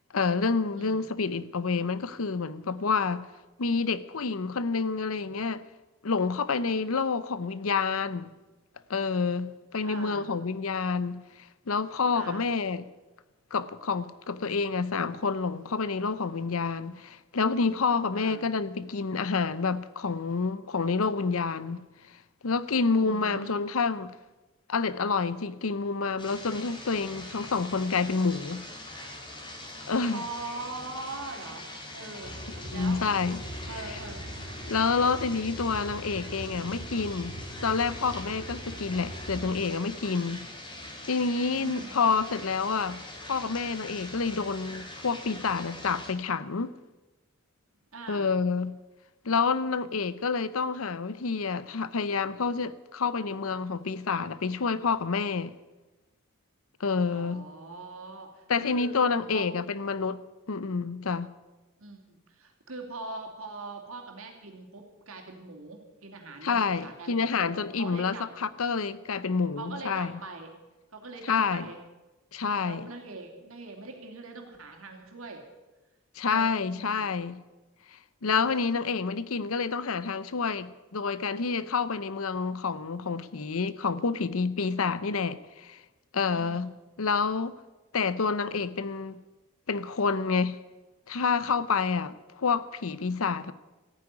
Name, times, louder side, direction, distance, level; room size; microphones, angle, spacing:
voice 1, 0.1-3.3 3.6-5.6 6.0-8.3 8.9-11.2 11.7-12.8 13.5-21.8 22.4-24.1 24.7-28.6 29.9-30.2 32.7-33.4 33.9-34.0 34.7-37.3 37.6-40.5 41.1-46.7 48.1-48.8 49.2-55.5 56.8-57.4 58.5-60.2 60.5-61.3 66.4-70.1 71.3-71.7 72.3-72.9 76.2-77.4 78.2-85.8 86.1-86.7 87.0-87.6 87.9-89.2 89.7-90.6 91.1-93.5, left 4 dB, 85° left, 0.8 m, -28 dB
voice 2, 9.8-10.3 12.1-12.4 18.1-18.4 23.0-23.6 29.9-31.7 31.9-32.4 32.7-33.0 33.6-34.2 41.6-42.0 47.9-48.3 57.1-59.5 61.8-68.3 69.6-70.5 70.9-71.8 72.6-75.4 76.3-77.1 78.7-78.8 86.3-86.6, right 3 dB, 80° right, 3.1 m, -42 dB
sound 1, 26.2-46.1, left 1 dB, 25° left, 2.8 m, -43 dB
sound 2, 32.2-39.6, right 1 dB, 40° left, 2.8 m, -41 dB
14.5 x 9.7 x 9.8 m
head